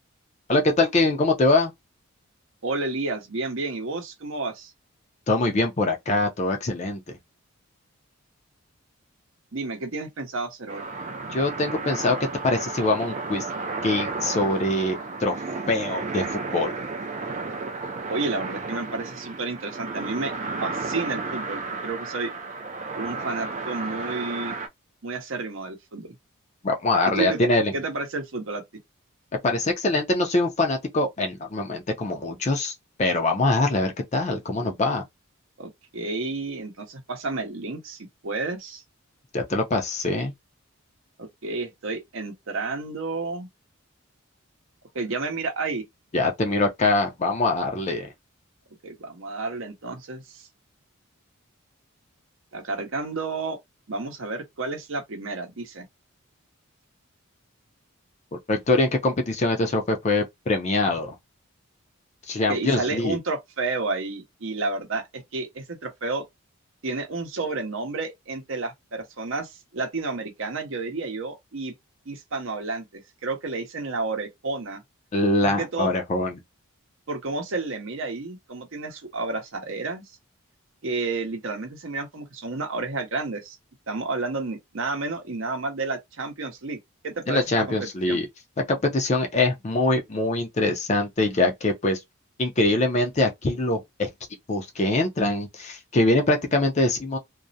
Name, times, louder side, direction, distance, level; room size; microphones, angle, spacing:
voice 1, 0.5-1.7 5.3-7.0 11.3-12.2 12.4-13.5 13.8-15.4 15.7-16.7 26.6-27.7 29.4-32.7 33.0-35.0 39.3-40.3 46.1-48.1 58.5-61.1 62.3-63.2 75.1-76.4 87.3-88.3 88.6-92.0 92.4-94.1 94.5-97.2, left 2 dB, 30° left, 0.4 m, -23 dB
voice 2, 2.6-4.7 9.5-10.8 18.1-20.3 20.6-22.3 23.0-24.6 25.0-26.1 27.2-27.4 27.7-28.6 35.6-38.8 41.2-43.5 44.9-45.8 48.8-50.5 52.5-53.6 53.9-55.9 62.5-66.2 66.8-71.7 72.1-74.8 75.4-75.9 77.1-80.0 80.8-83.6 83.9-86.8 87.0-87.4 88.1-88.2, right 3 dB, 65° right, 0.7 m, -31 dB
sound 1, 10.7-24.7, right 3 dB, 35° right, 0.3 m, -33 dB
2.3 x 2.0 x 2.6 m
head